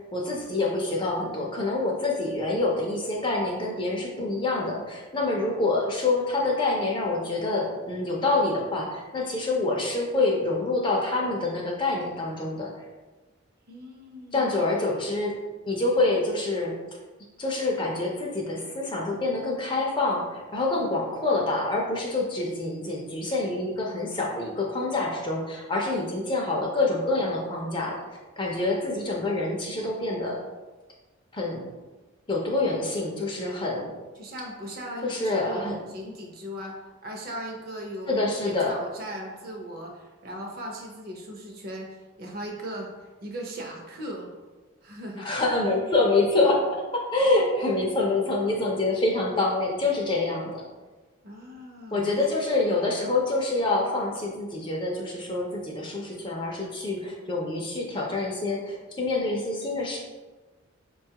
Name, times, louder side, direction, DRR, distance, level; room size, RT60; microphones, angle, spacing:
voice 1, 0.0-12.7 14.3-15.4 15.6-16.8 17.4-28.0 28.4-30.4 31.3-31.7 32.3-33.9 35.0-35.8 38.1-38.8 45.2-50.6 51.9-60.0, left 2 dB, 25° left, -2 dB, 0.4 m, -26 dB
voice 2, 13.7-14.6 34.2-35.6 35.9-44.3 44.8-45.3 51.2-52.2, equal, 45° right, 0 dB, 0.6 m, -38 dB
5.0 x 2.3 x 2.8 m, 1.3 s
head